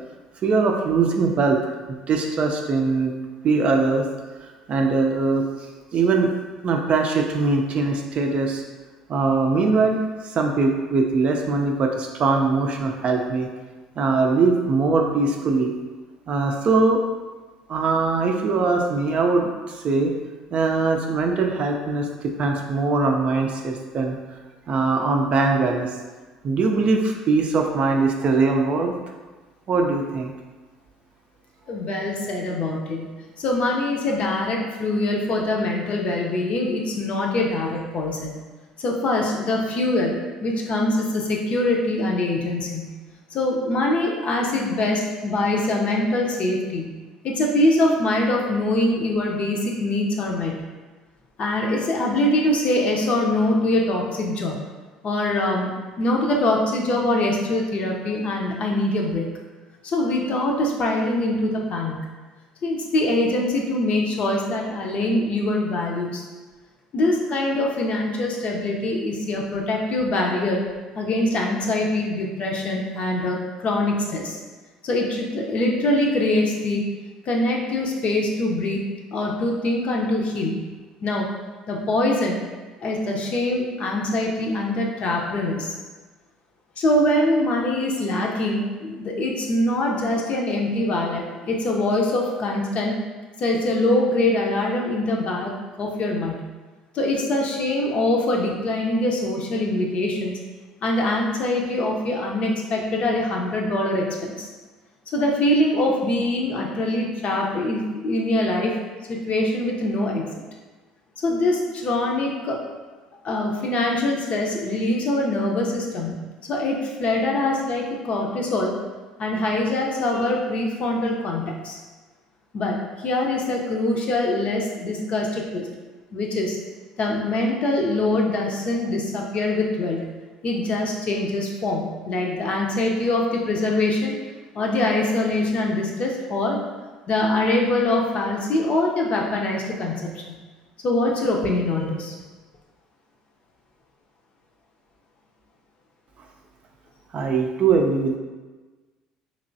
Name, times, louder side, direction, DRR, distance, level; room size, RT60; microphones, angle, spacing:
voice 1, 0.4-1.6 1.9-3.1 3.4-4.1 4.7-5.4 5.9-6.3 6.6-8.6 9.1-10.0 10.2-13.5 14.0-15.7 16.3-17.0 17.7-20.1 20.5-22.1 22.4-24.2 24.7-25.9 26.4-28.9 29.7-30.3 147.1-148.2, right 3 dB, 45° right, 2 dB, 0.4 m, -21 dB
voice 2, 31.7-38.3 38.8-42.9 43.3-46.9 47.2-50.6 51.4-54.6 55.0-55.7 56.0-59.4 59.8-62.0 62.6-66.2 66.9-70.6 70.9-74.4 74.8-76.8 77.3-78.8 79.1-80.6 81.0-81.3 81.7-82.4 82.8-85.7 86.8-93.0 93.4-96.4 96.9-100.4 100.8-104.5 105.1-108.7 109.1-110.4 111.2-112.6 113.2-118.8 119.2-121.8 122.5-125.7 126.1-126.6 127.0-130.1 130.4-134.1 134.5-136.6 137.1-140.4 140.8-142.1, left 1 dB, 50° left, 0 dB, 0.6 m, -23 dB
3.2 x 3.0 x 2.6 m, 1.3 s
hypercardioid pair, 60°, 3 cm